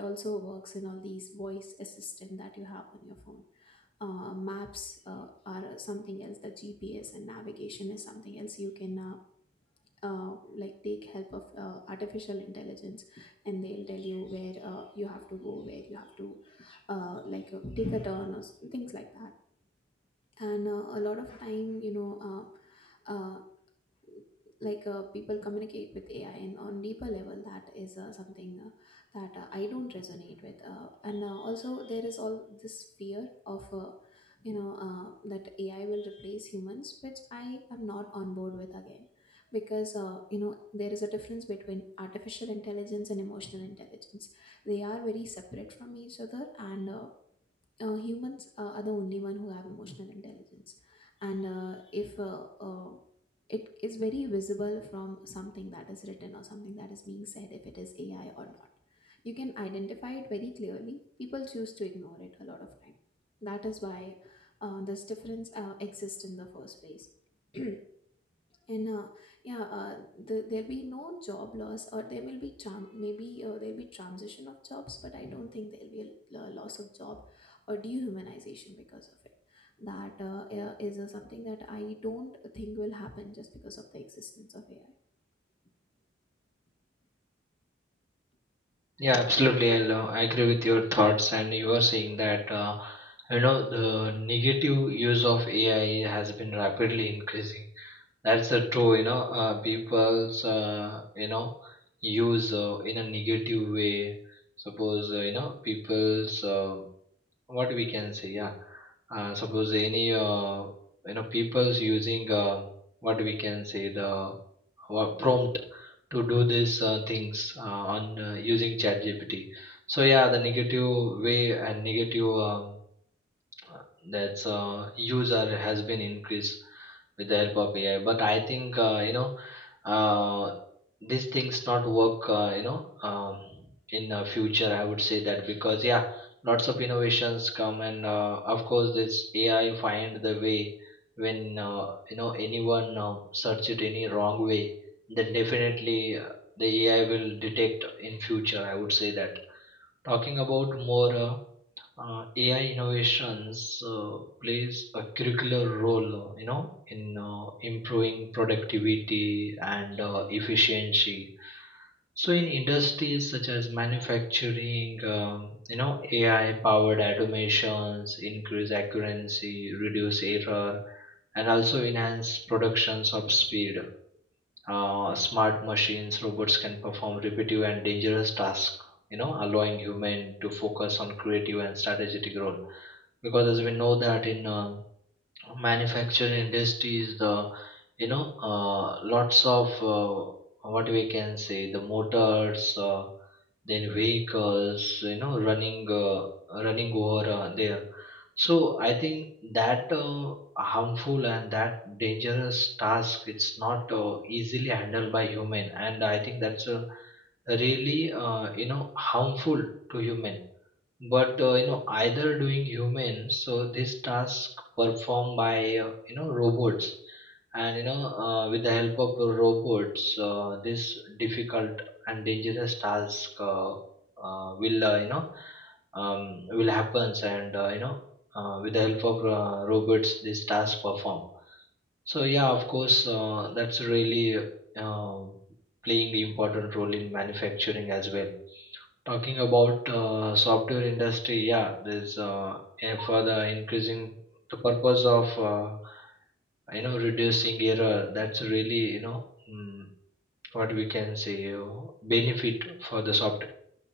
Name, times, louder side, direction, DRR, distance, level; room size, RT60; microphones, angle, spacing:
voice 1, 0.0-9.2 10.0-19.3 20.4-23.4 24.1-24.2 24.6-47.1 47.8-53.0 53.5-62.9 63.4-67.1 67.5-67.8 68.7-79.1 79.5-84.8, left 1 dB, 30° left, 3 dB, 1.0 m, -39 dB
voice 2, 89.0-98.0 98.2-101.8 102.0-104.1 104.6-106.9 107.5-110.7 111.0-112.7 113.0-114.3 114.8-122.8 123.7-130.5 131.0-133.6 133.9-140.9 141.2-144.7 145.1-146.3 146.6-149.6 150.0-151.4 152.0-161.9 162.2-173.9 174.6-178.7 179.1-183.0 183.2-184.8 185.4-190.3 190.6-193.1 193.7-207.1 207.5-210.4 211.0-214.5 214.8-221.7 222.0-223.8 224.2-228.0 228.3-231.2 232.1-234.4 234.7-235.3 235.8-244.1 244.6-246.1 246.7-249.2 249.5-249.9 250.5-253.4, left 1 dB, 15° right, 0 dB, 1.9 m, -28 dB
12.5 x 12.5 x 2.9 m, 0.68 s
head